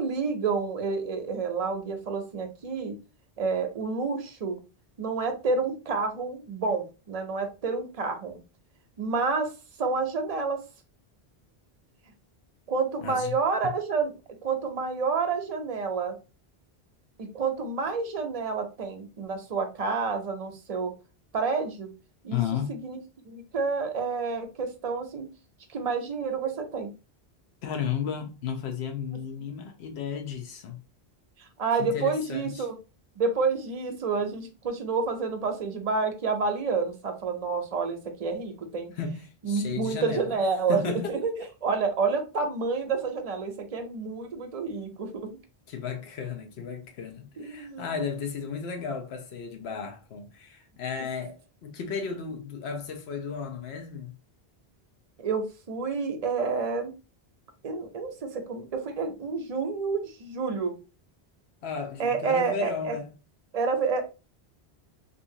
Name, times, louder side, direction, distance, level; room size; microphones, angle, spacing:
voice 1, 0.0-2.9 3.4-4.6 5.0-8.4 9.0-9.5 9.8-10.6 12.7-14.1 14.4-16.2 17.2-20.9 21.3-21.9 22.2-22.4 22.7-23.0 23.3-25.3 25.7-26.9 31.6-32.7 33.2-38.9 39.4-45.3 47.4-47.9 55.2-56.9 57.6-60.7 62.0-62.9 63.5-64.0, right 4 dB, 45° right, 0.6 m, -29 dB
voice 2, 13.0-13.4 22.3-22.8 27.6-30.8 31.8-32.7 38.9-40.4 40.7-41.2 45.7-54.1 61.6-63.1, left 6 dB, 90° left, 0.9 m, -34 dB
2.8 x 2.5 x 2.7 m
omnidirectional pair, 1.1 m